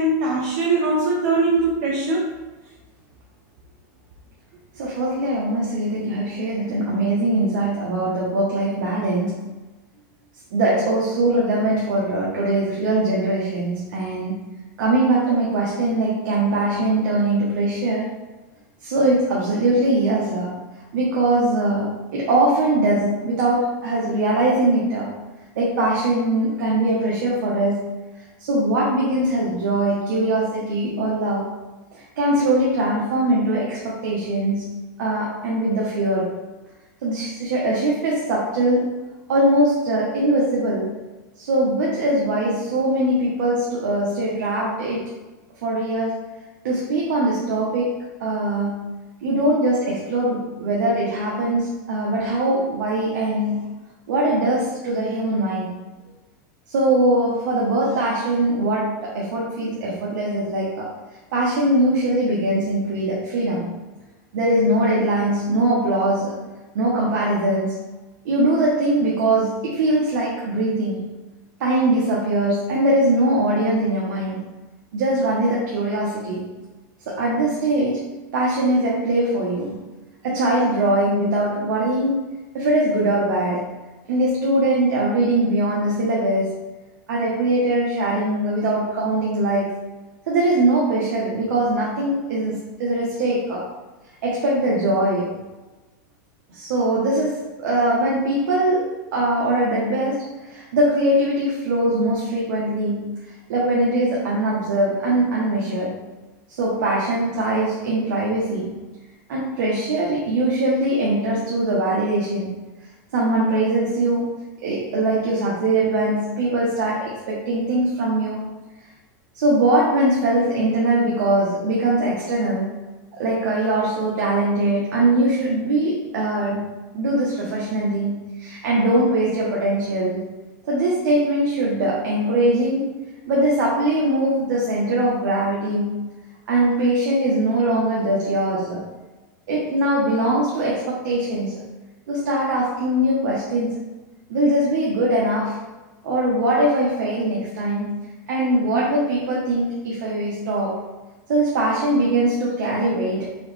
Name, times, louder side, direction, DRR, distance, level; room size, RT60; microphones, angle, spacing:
voice 1, 0.0-2.3, right 2 dB, 60° right, -3 dB, 0.8 m, -21 dB
voice 2, 4.7-9.5 10.5-14.5 14.8-18.1 18.8-20.5 20.9-25.1 25.5-27.9 28.4-31.5 31.9-36.3 37.0-38.9 39.3-41.0 41.4-45.1 45.6-46.1 46.6-47.9 48.2-48.9 49.2-53.7 54.1-55.7 56.7-60.9 61.3-63.7 64.3-66.3 66.7-67.8 68.2-71.0 71.6-74.4 74.9-76.4 77.1-78.0 78.3-79.8 80.2-82.3 82.5-83.7 84.1-86.6 87.1-89.7 90.3-93.7 94.2-95.3 96.5-103.2 103.5-106.0 106.5-108.7 109.3-112.5 113.1-114.3 114.6-118.5 119.3-122.8 123.2-126.6 126.9-130.2 130.6-132.9 133.3-136.0 136.5-138.8 139.5-141.6 142.1-143.8 144.3-145.6 146.0-148.0 148.3-150.8 151.3-153.2, right 1 dB, 80° right, -5 dB, 1.1 m, -21 dB
4.7 x 3.0 x 3.3 m, 1.1 s
supercardioid pair, 150°, 10 cm